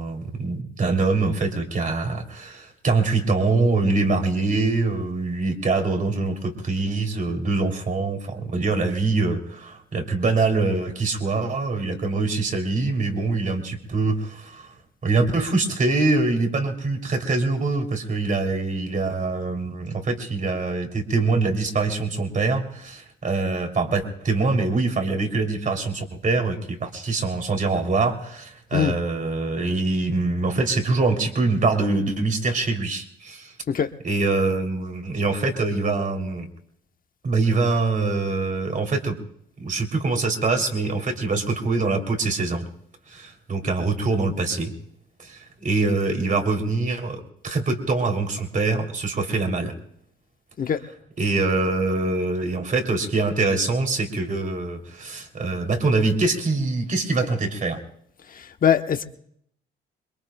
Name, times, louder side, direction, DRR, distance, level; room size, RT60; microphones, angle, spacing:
voice 1, 0.0-14.7 15.0-33.5 34.0-36.5 37.2-39.2 39.6-42.6 43.1-44.7 45.2-49.7 51.2-57.8, right 3 dB, 40° right, 4 dB, 3.0 m, -24 dB
voice 2, 58.3-59.1, left 8 dB, 45° left, 7 dB, 1.1 m, -22 dB
26.0 x 22.5 x 2.3 m, 0.68 s
cardioid pair, 90°, 20 cm